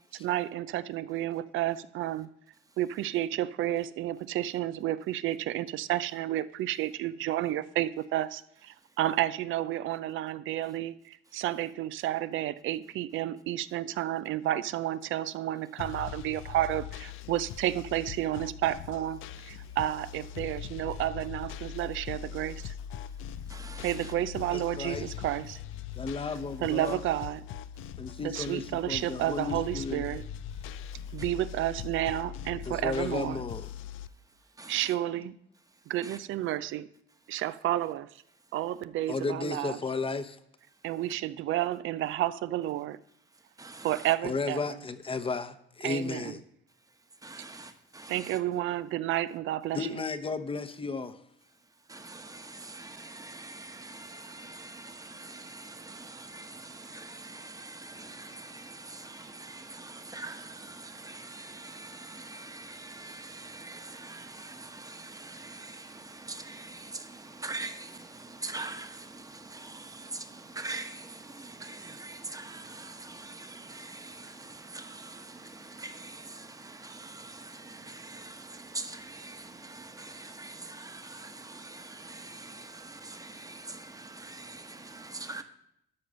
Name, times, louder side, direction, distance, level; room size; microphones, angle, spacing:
voice 1, 0.1-2.3 2.8-22.7 23.8-25.6 26.6-27.4 28.2-30.2 31.1-33.4 34.7-35.3 35.9-36.9 37.3-38.1 38.5-39.8 40.8-43.0 43.8-44.8 45.8-46.3 48.1-50.0, right 13 dB, 80° right, 0.5 m, -31 dB
sound 1, 15.8-34.1, left 9 dB, 90° left, 0.4 m, -41 dB
voice 2, 23.5-24.1 34.6-34.9 36.0-36.2 43.6-44.1 47.2-48.4 51.9-85.4, right 2 dB, 15° right, 1.1 m, -43 dB
voice 3, 24.5-25.1 26.0-27.0 28.0-30.0 32.7-33.7 39.1-40.4 44.2-46.4 49.7-51.2, left 4 dB, 25° left, 0.8 m, -34 dB
12.5 x 5.1 x 5.3 m
cardioid pair, 90°, 20 cm